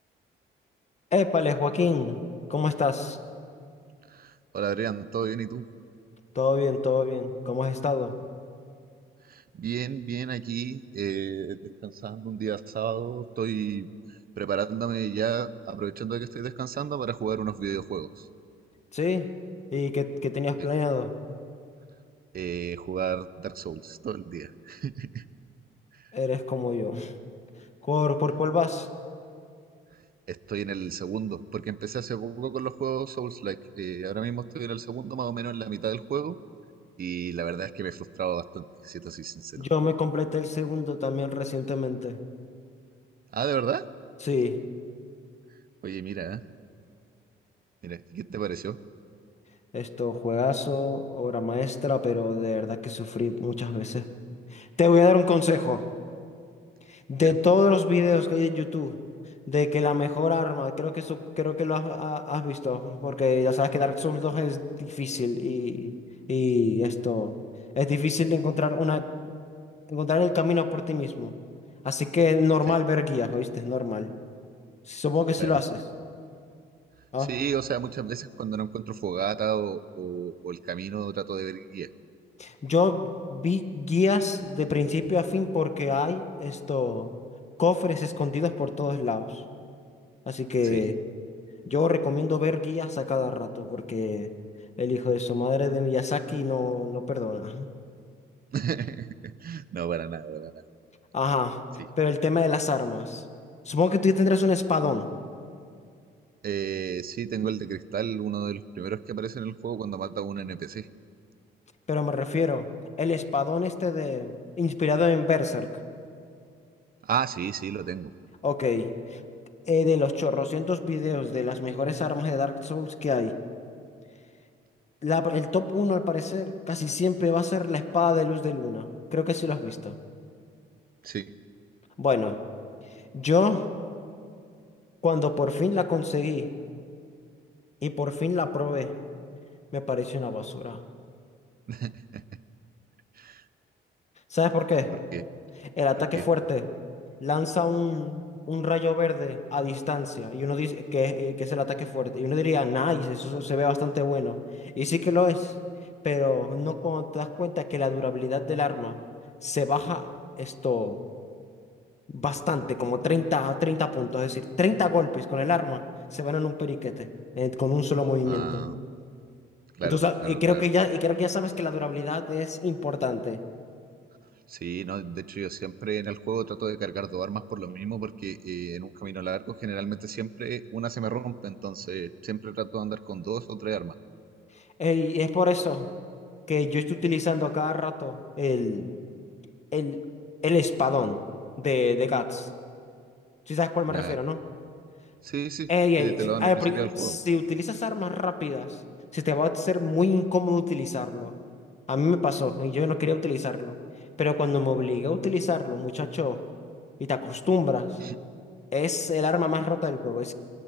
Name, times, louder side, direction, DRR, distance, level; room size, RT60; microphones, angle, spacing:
voice 1, 1.1-2.2 2.5-3.2 6.3-8.1 18.9-19.3 19.7-21.1 26.1-27.1 27.9-28.9 39.6-42.2 44.2-44.6 49.7-54.1 54.5-55.8 56.9-59.0 59.5-65.9 66.3-67.3 67.7-69.1 69.9-71.3 71.8-74.1 74.9-75.8 77.1-77.3 82.4-87.1 87.6-89.4 90.3-91.0 91.7-94.3 94.8-97.7 101.1-101.6 102.0-103.2 103.6-105.1 111.9-112.7 113.0-115.7 118.4-119.2 119.7-123.3 125.0-130.0 132.0-132.4 133.1-133.7 135.0-136.5 137.8-138.9 139.7-140.8 144.3-144.9 145.8-146.6 147.2-148.2 148.5-154.4 154.8-155.5 156.0-159.0 159.4-160.1 160.4-161.0 162.1-165.8 166.1-167.1 167.4-168.4 169.8-173.4 184.8-185.9 186.5-188.9 189.7-190.0 190.4-191.2 191.6-192.5 193.5-194.4 195.7-198.8 199.1-201.3 201.9-203.8 204.2-206.4 207.0-208.0 208.7-210.3, left 4 dB, 35° left, 9 dB, 1.7 m, -26 dB
voice 2, 4.1-5.7 9.3-18.3 22.3-25.2 26.0-26.1 30.3-36.4 37.0-39.7 43.3-43.9 45.8-46.4 47.8-48.8 57.2-57.3 72.7-72.8 75.4-75.6 77.2-81.9 90.6-90.8 98.5-100.6 101.8-101.9 106.4-110.9 117.0-118.1 131.0-131.3 141.7-142.2 143.2-143.4 145.1-145.2 146.0-146.3 168.2-168.9 169.8-170.7 174.5-183.9 193.9-194.2 195.2-195.7 196.0-197.2 208.0-208.2, right 8 dB, 50° right, 16 dB, 0.9 m, -32 dB
23.5 x 19.5 x 8.5 m, 2.3 s
cardioid pair, 90°, 20 cm